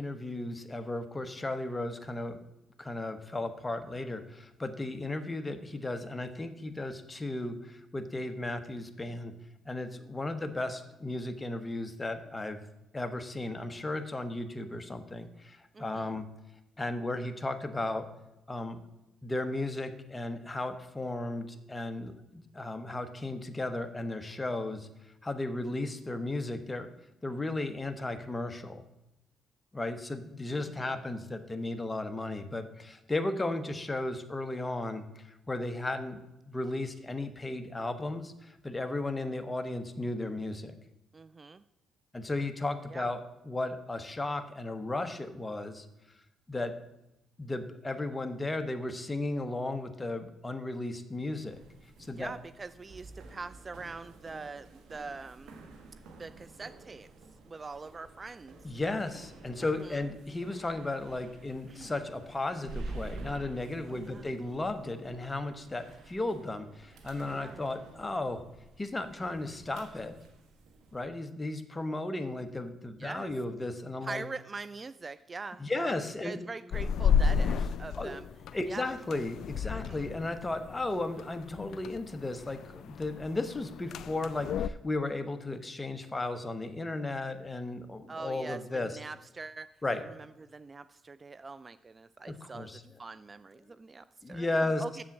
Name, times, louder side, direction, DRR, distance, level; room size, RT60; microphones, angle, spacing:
voice 1, 0.0-2.4 2.8-9.3 9.6-12.7 12.9-16.3 16.8-18.1 18.5-18.8 19.2-24.9 25.2-26.9 27.2-28.8 29.7-36.2 36.5-40.7 42.1-43.2 43.5-45.9 46.5-46.7 47.4-51.6 52.0-52.3 58.6-68.4 68.8-70.1 70.9-74.2 75.6-76.4 78.0-78.2 78.5-88.9 89.8-90.0 92.3-92.8 94.2-94.8, left 2 dB, 20° left, 8 dB, 1.1 m, -35 dB
voice 2, 15.7-16.2 30.6-31.0 41.1-41.6 42.9-43.1 52.2-55.6 56.2-57.1 57.4-58.6 59.6-60.1 61.7-61.9 63.9-64.3 67.2-67.6 73.0-73.3 74.0-78.3 78.7-78.9 79.7-80.2 88.1-95.0, right 4 dB, 30° right, 15 dB, 0.3 m, -43 dB
sound 1, 51.4-71.1, right 2 dB, 85° right, 1.6 m, -49 dB
sound 2, 76.7-84.7, left 6 dB, 70° left, 0.3 m, -32 dB
7.5 x 7.2 x 7.1 m, 0.92 s
cardioid pair, 90°, 0 cm